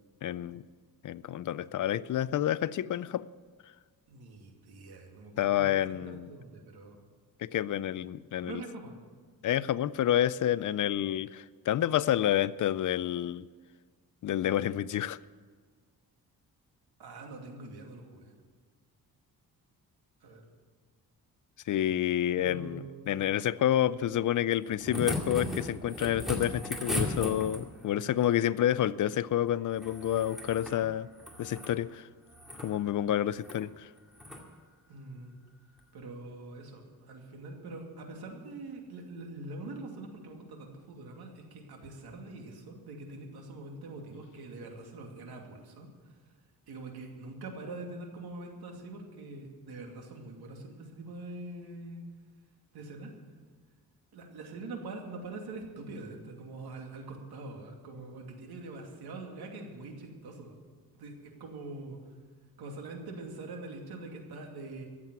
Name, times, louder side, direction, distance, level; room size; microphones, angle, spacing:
voice 1, 0.2-0.6 1.0-3.2 5.4-6.3 7.4-8.6 9.4-13.5 14.2-15.2 21.7-31.1 31.4-32.1 32.6-33.9, left 11 dB, 55° left, 0.5 m, -29 dB
voice 2, 4.1-5.8 6.0-7.0 8.4-9.0 17.0-18.3 20.2-20.4 22.4-23.1 34.9-35.3 35.9-45.9 46.7-52.0 52.7-53.1 54.1-60.6 60.9-62.0 62.6-64.9, right 2 dB, 85° right, 2.6 m, -44 dB
sound 1, 24.5-27.8 29.8-30.8 31.1-31.8 32.3-32.7 33.4-33.6 34.2-34.4 35.8-35.9, left 1 dB, ahead, 2.1 m, -36 dB
14.5 x 7.6 x 9.3 m
cardioid pair, 135°, 37 cm